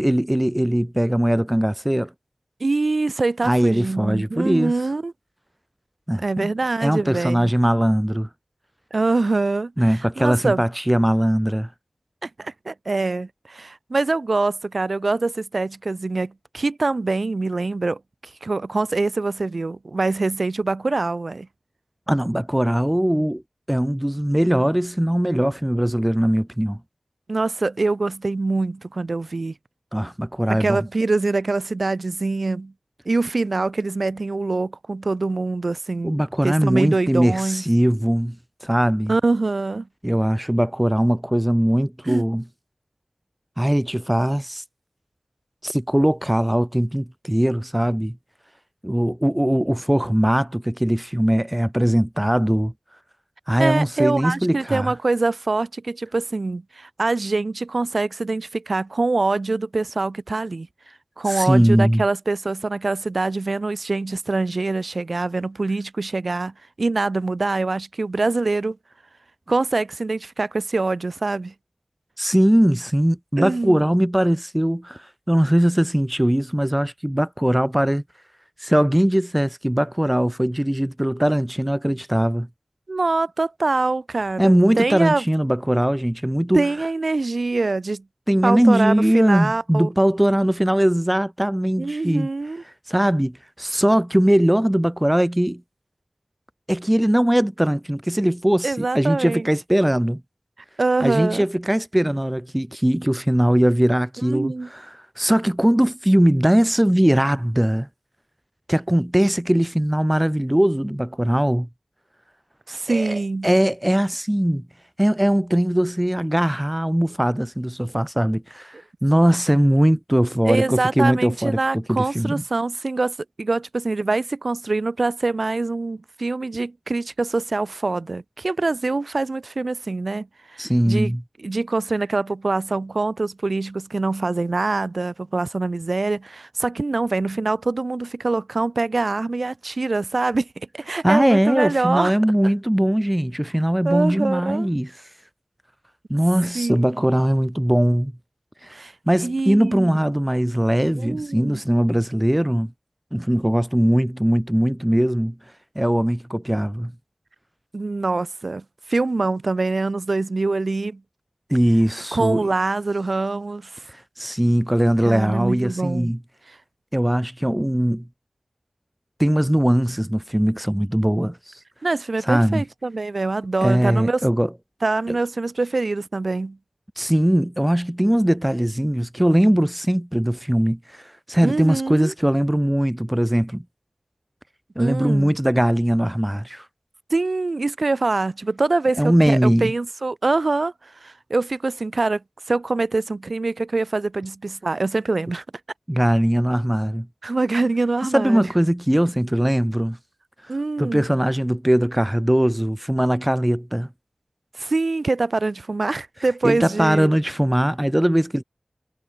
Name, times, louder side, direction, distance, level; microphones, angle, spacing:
voice 1, 0.0-2.1 3.4-4.7 6.1-6.5 6.8-8.3 9.8-11.7 22.1-23.4 23.7-26.8 29.9-30.8 36.0-38.4 38.6-39.1 40.0-42.4 43.6-44.6 45.6-48.2 48.8-52.7 53.5-54.9 61.3-62.0 72.2-78.0 78.6-82.5 84.4-86.7 88.3-92.3 92.9-95.6 96.7-100.2 101.0-104.8 105.2-107.9 108.7-111.7 112.9-114.6 115.0-118.8 119.0-122.4 130.6-131.2 141.0-144.9 146.1-148.1 148.6-148.8 149.1-152.7 153.1-155.3 155.8-156.9 161.5-162.4 163.9-166.2 166.9-168.1 169.2-171.4 172.3-172.6 173.6-174.5 175.1-175.2 177.0-183.6 184.8-186.7 189.0-189.7 195.9-197.1 198.1-200.0 200.8-203.9 206.4-208.4, right 1 dB, 15° right, 0.5 m, -20 dB
voice 2, 2.6-5.1 6.2-7.5 8.9-10.6 12.2-18.0 18.4-21.5 27.3-29.5 30.5-32.7 33.0-37.6 39.1-39.9 42.1-42.2 53.6-60.7 61.2-68.8 69.5-71.5 73.4-73.8 82.9-85.2 86.5-88.0 88.4-89.9 91.8-92.6 98.6-99.5 100.8-101.5 104.3-104.7 112.7-113.5 120.4-140.5 140.7-142.2 143.8-144.7 146.5-147.1 148.7-148.9 149.2-149.9 150.9-151.6 157.7-161.0 162.1-163.8 165.0-166.1 171.8-174.2 174.8-176.6 181.4-182.1 184.8-185.4 187.1-192.2 192.5-195.4 197.2-198.5 200.5-201.0 204.5-207.1, right 3 dB, 80° right, 1.1 m, -24 dB
wide cardioid pair, 50°, 0 cm